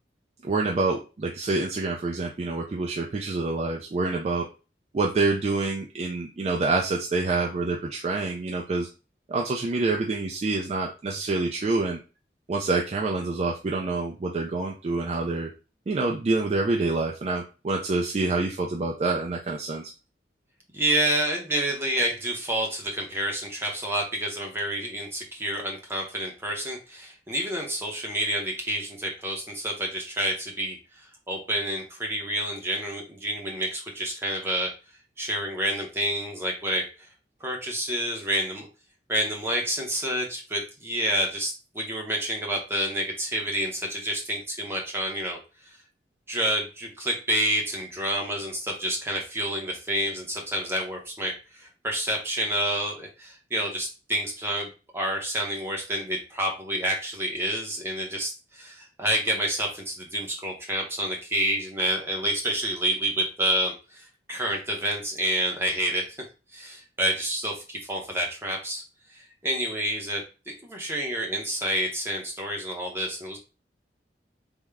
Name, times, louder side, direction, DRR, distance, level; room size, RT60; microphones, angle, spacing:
voice 1, 0.4-4.5 4.9-8.9 9.3-12.0 12.5-15.5 15.9-19.8, right 3 dB, 35° right, 0 dB, 0.3 m, -27 dB
voice 2, 20.7-34.7 35.2-36.8 37.4-38.7 39.1-45.4 45.6-45.7 46.3-66.0 66.5-68.8 69.1-73.4, right 1 dB, 15° right, 0 dB, 0.7 m, -29 dB
3.5 x 2.0 x 3.3 m, 0.32 s
head